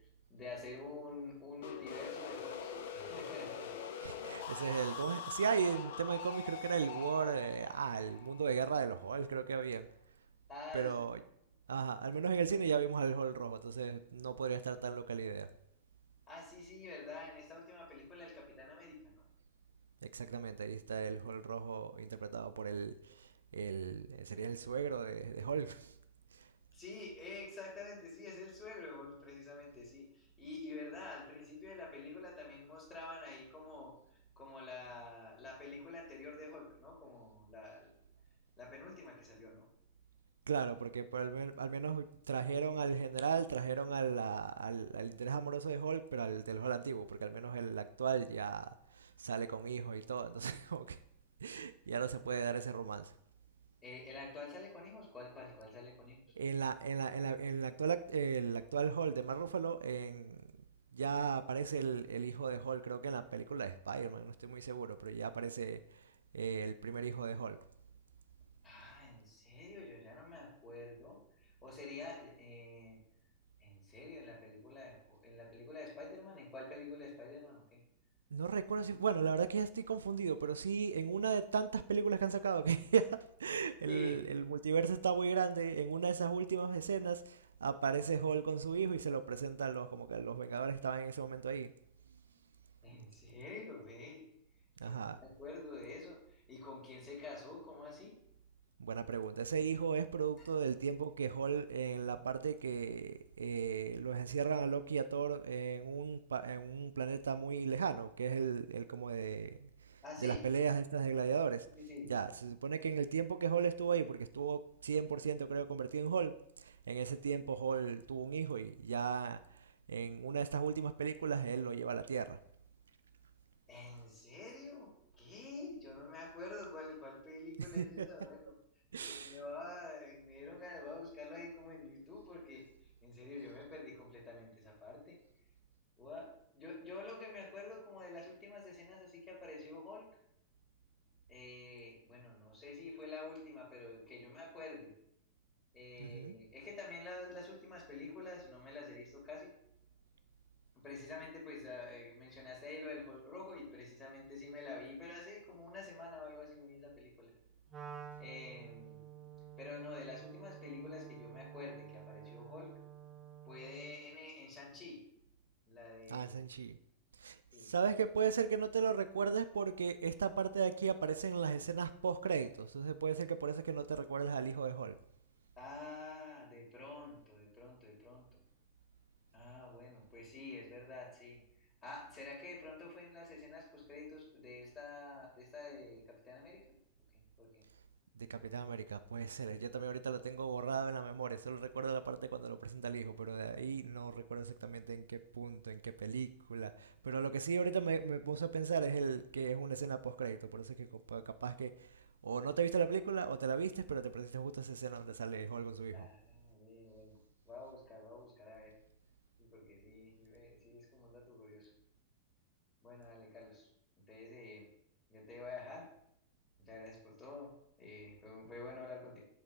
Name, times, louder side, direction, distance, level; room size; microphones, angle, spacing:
voice 1, 0.3-4.1 10.5-10.9 16.3-19.0 26.7-34.0 34.4-37.9 38.6-39.7 53.8-56.3 68.6-73.0 73.6-77.8 83.9-84.2 92.8-94.2 94.8-98.1 100.4-100.5 110.0-110.4 111.7-112.1 123.7-128.5 129.0-132.7 133.0-135.2 136.0-140.1 141.3-144.9 145.7-149.5 150.7-157.3 158.2-159.0 159.6-162.7 163.5-165.0 165.7-166.3 167.5-167.7 175.6-178.3 179.3-181.4 181.8-186.8 187.4-187.5 205.9-207.2 207.4-208.7 209.4-211.7 212.8-213.7 214.1-214.6 215.1-215.9 216.6-217.5 217.8-219.2, left 3 dB, 20° left, 2.8 m, -49 dB
sound 1, 1.6-9.3, left 8 dB, 55° left, 0.7 m, -44 dB
voice 2, 4.0-9.9 10.7-11.2 11.7-15.5 20.0-25.9 26.3-26.5 40.5-51.0 51.4-53.1 56.4-60.5 60.9-67.6 78.3-91.7 94.8-95.2 98.8-122.4 127.6-128.1 128.9-129.4 146.0-146.3 166.1-166.8 167.2-175.0 188.2-206.1, right 6 dB, 70° right, 0.3 m, -36 dB
Wind instrument woodwind instrument, 157.7-164.1, right 9 dB, 25° right, 0.6 m, -52 dB
6.8 x 5.1 x 5.2 m
figure-of-eight pair, 90°, 0 cm